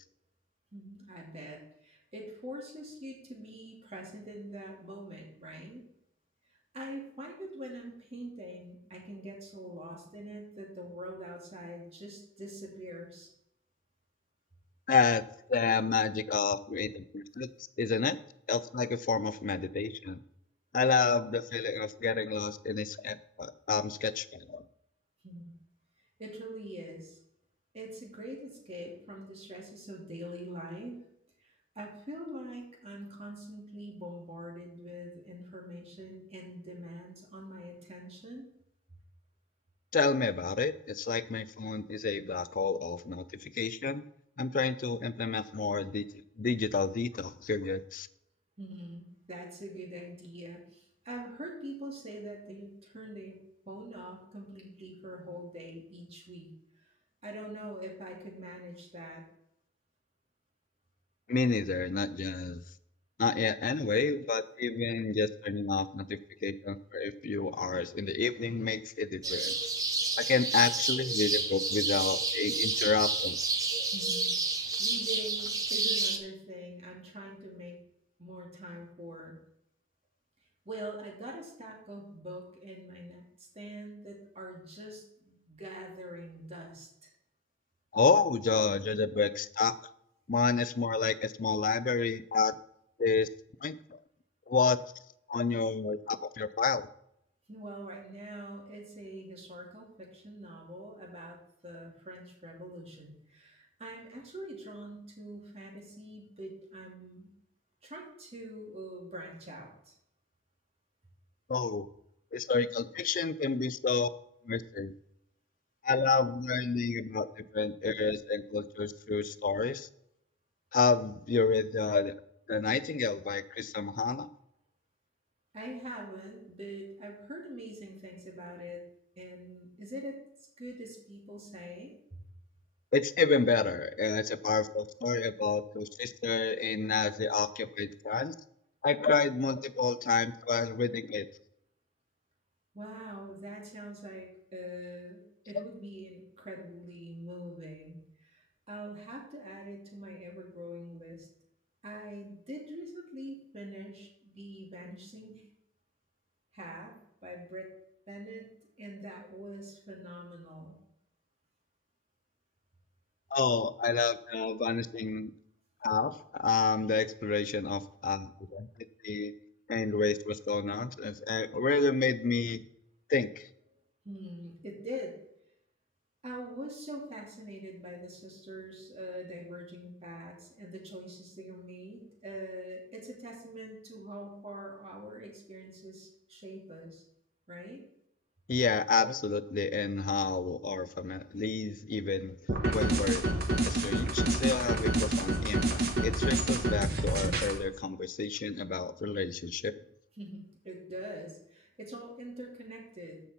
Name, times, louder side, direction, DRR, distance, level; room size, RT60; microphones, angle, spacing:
voice 1, 0.7-5.8 6.7-13.3 25.2-25.5 26.2-27.2 27.7-31.0 31.4-38.5 48.6-53.4 53.7-56.5 57.2-59.2 73.9-77.8 78.2-79.4 80.7-87.1 97.5-101.4 101.6-107.3 107.8-109.9 125.5-128.8 129.2-130.2 130.6-131.9 142.7-151.3 151.8-155.4 156.5-157.7 158.1-160.8 174.0-175.2 176.2-187.0 187.5-187.8 200.2-203.2, equal, 35° right, 0 dB, 2.5 m, -44 dB
voice 2, 14.9-15.2 15.5-17.5 17.8-18.2 18.5-20.2 20.7-24.6 39.9-44.0 44.4-46.0 46.4-48.1 61.3-62.6 63.2-69.5 70.2-73.4 87.9-89.8 90.3-92.6 93.0-93.3 93.6-93.8 94.5-94.8 95.3-96.9 111.5-111.9 112.3-114.1 114.4-114.9 115.8-119.9 120.7-122.2 122.5-124.3 132.9-138.3 138.8-141.3 163.3-165.3 165.8-168.7 169.0-169.3 169.7-172.6 173.1-173.4 188.5-192.4 192.7-193.2 193.7-199.7, left 4 dB, 45° left, 16 dB, 0.4 m, -30 dB
sound 1, 69.2-76.2, right 3 dB, 20° right, 0.9 m, -30 dB
sound 2, 192.5-197.6, right 2 dB, 55° right, 1.4 m, -29 dB
14.0 x 5.7 x 4.3 m, 0.77 s
head